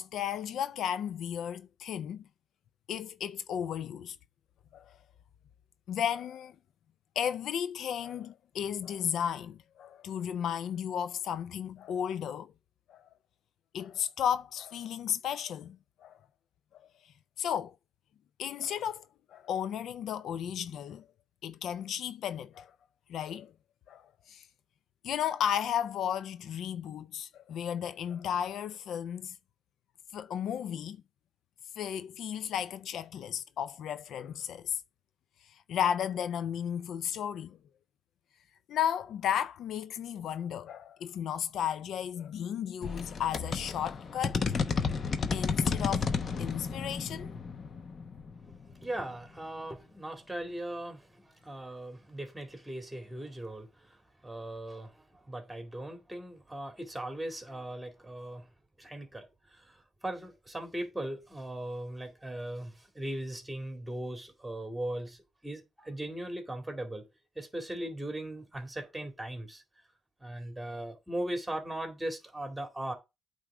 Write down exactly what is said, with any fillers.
Nostalgia can wear thin if it's overused. When everything is designed to remind you of something older, it stops feeling special. So, instead of honoring the original, it can cheapen it, right? You know, I have watched reboots where the entire film's f- movie fe- feels like a checklist of references rather than a meaningful story. Now, that makes me wonder if nostalgia is being used as a shortcut instead of inspiration. Yeah, uh, nostalgia uh, definitely plays a huge role, uh, but I don't think uh, it's always uh, like uh, cynical. For some people, uh, like uh, revisiting those uh, worlds is genuinely comfortable, especially during uncertain times. And uh, movies are not just uh, the art;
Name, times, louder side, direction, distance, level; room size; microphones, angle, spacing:
voice 1, 0.0-2.2 2.9-4.2 4.7-5.0 5.9-6.6 7.2-12.5 12.9-13.0 13.7-16.1 17.4-17.7 18.4-21.1 21.4-22.7 23.1-23.5 23.9-24.5 25.0-29.4 30.1-31.0 31.8-34.8 35.5-37.6 38.7-44.4 45.3-46.1 46.4-47.3, left 9 dB, 75° left, 0.4 m, -34 dB
Wood percussion, 42.8-49.3, left 5 dB, 45° left, 0.8 m, -32 dB
voice 2, 48.8-58.5 58.8-67.1 67.4-69.6 70.2-72.9, right 1 dB, 5° right, 2.2 m, -39 dB
8.8 x 3.5 x 4.9 m
cardioid pair, 90°, 0 cm